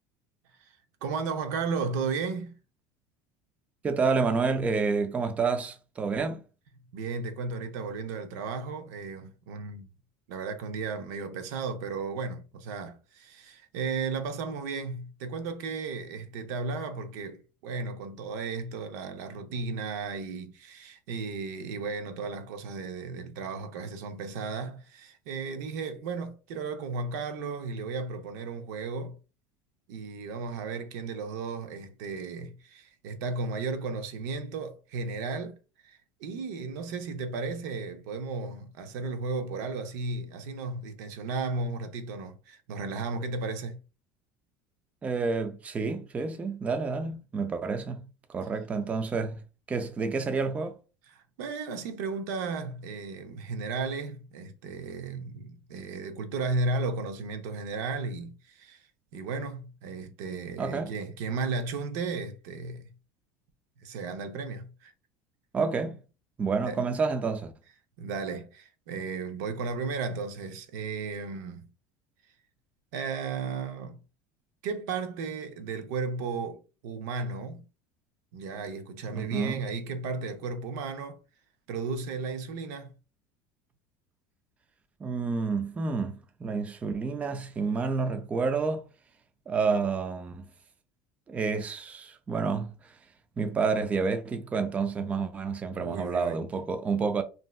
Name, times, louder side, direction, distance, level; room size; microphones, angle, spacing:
voice 1, 0.6-2.5 6.9-9.9 10.3-29.2 29.9-35.6 35.8-43.8 51.1-62.9 63.8-64.9 66.6-66.8 68.0-71.7 72.9-74.0 74.6-77.6 78.3-81.2 81.7-82.9 95.8-96.4, right 4 dB, 85° right, 0.6 m, -34 dB
voice 2, 3.8-6.4 45.0-48.0 48.3-49.4 49.7-50.8 60.6-60.9 65.5-66.0 66.4-67.5 79.1-79.6 85.0-88.8 89.5-90.5 91.3-92.9 93.4-97.2, right 4 dB, 15° right, 0.3 m, -29 dB
3.1 x 2.6 x 2.2 m
cardioid pair, 150°, 9 cm